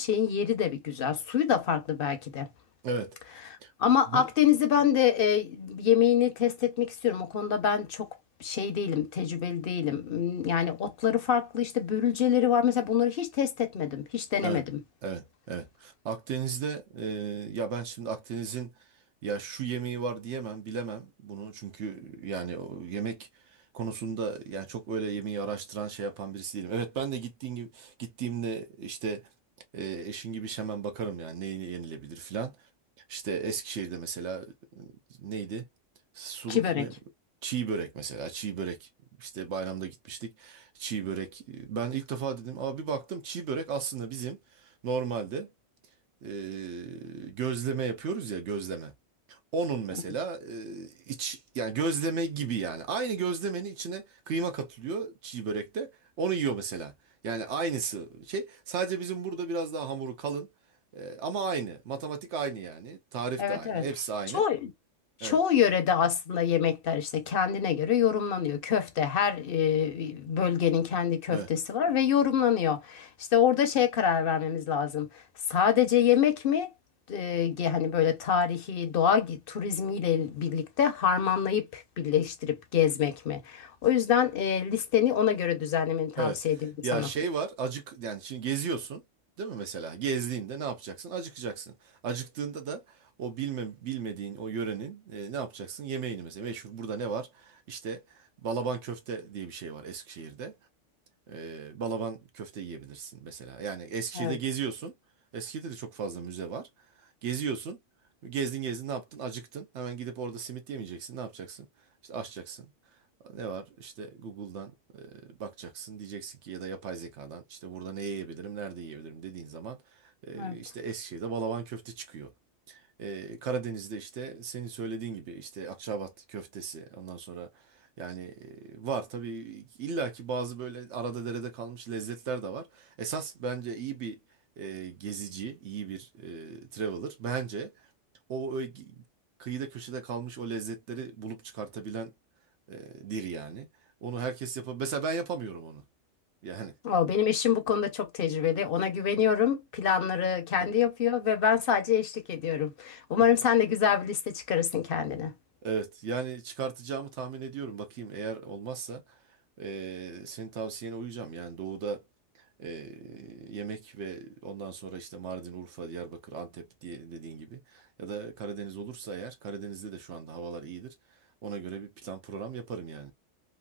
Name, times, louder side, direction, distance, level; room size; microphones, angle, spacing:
voice 1, 0.0-2.5 3.8-8.1 8.4-14.8 36.5-36.9 63.4-63.8 64.3-64.7 65.2-75.1 75.5-76.7 77.1-87.1 104.2-104.4 120.3-120.6 146.8-155.3, left 8 dB, 55° left, 0.8 m, -26 dB
voice 2, 2.8-3.7 4.1-4.3 14.4-14.6 15.0-18.7 19.2-29.2 29.7-32.5 33.1-34.9 35.2-35.6 36.1-36.9 37.4-38.9 39.2-45.5 46.2-48.9 49.3-56.9 57.2-60.5 60.9-64.4 65.2-65.4 71.3-71.5 86.2-86.4 86.8-89.0 89.4-100.5 101.3-104.9 105.3-106.7 107.2-107.8 108.2-111.7 112.0-112.7 113.2-119.8 120.2-122.3 122.7-127.5 128.0-134.2 134.6-137.7 138.3-139.0 139.4-142.1 142.7-143.7 144.0-145.8 146.4-146.7 155.6-159.0 159.6-162.0 162.6-170.9 171.4-173.1, right 5 dB, 75° right, 1.0 m, -35 dB
3.1 x 2.6 x 2.3 m
omnidirectional pair, 1.2 m